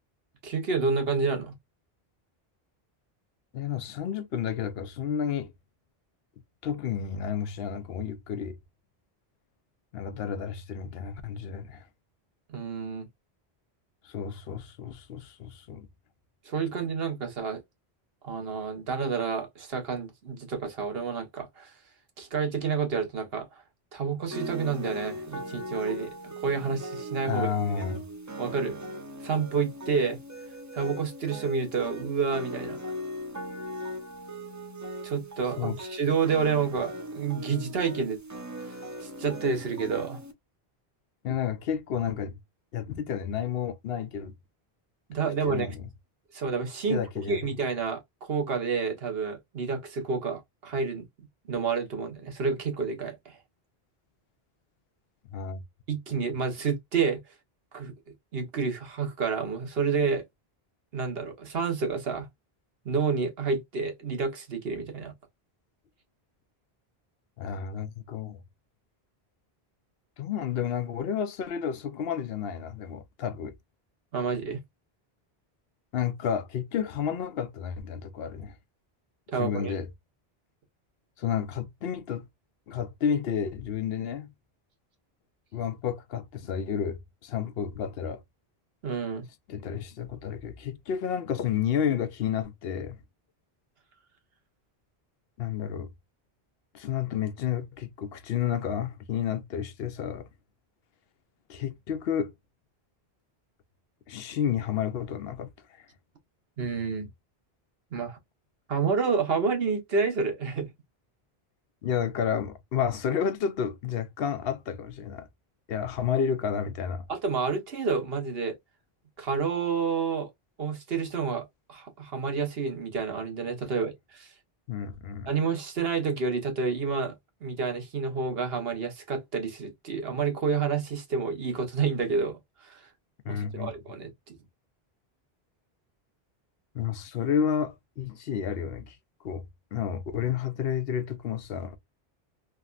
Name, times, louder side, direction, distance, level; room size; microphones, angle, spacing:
voice 1, 0.4-1.5 12.5-13.1 16.4-17.6 18.2-21.7 22.2-23.5 23.9-27.5 28.4-28.8 29.2-30.2 30.7-32.8 35.0-38.2 39.0-40.2 45.1-45.7 46.3-47.0 47.3-51.1 51.5-53.4 55.9-57.2 57.7-57.9 58.3-60.2 60.9-62.3 62.8-65.1 74.1-74.6 79.3-79.7 88.8-89.2 106.6-107.1 107.9-108.2 108.7-110.7 117.1-118.6 119.2-120.3 120.6-121.4 121.7-124.3 125.3-127.1 127.4-132.8 133.3-134.4, right 5 dB, 70° right, 1.2 m, -29 dB
voice 2, 3.5-5.5 6.6-8.6 9.9-11.8 14.0-15.9 27.3-28.0 35.6-35.8 41.2-42.4 42.7-44.3 45.4-45.9 46.9-47.4 55.3-55.6 67.4-68.4 70.2-73.5 75.9-78.5 79.4-79.9 81.2-82.2 82.7-84.3 85.5-88.2 89.5-93.0 95.4-95.9 96.7-100.3 101.5-102.3 104.1-105.5 105.8-105.9 111.8-115.3 115.7-117.0 124.7-125.3 133.2-133.7 136.7-139.0 139.2-139.4 139.7-141.8, left 8 dB, 75° left, 0.8 m, -31 dB
sound 1, 24.3-40.3, equal, 20° right, 0.6 m, -39 dB
3.6 x 2.2 x 2.4 m
omnidirectional pair, 1.1 m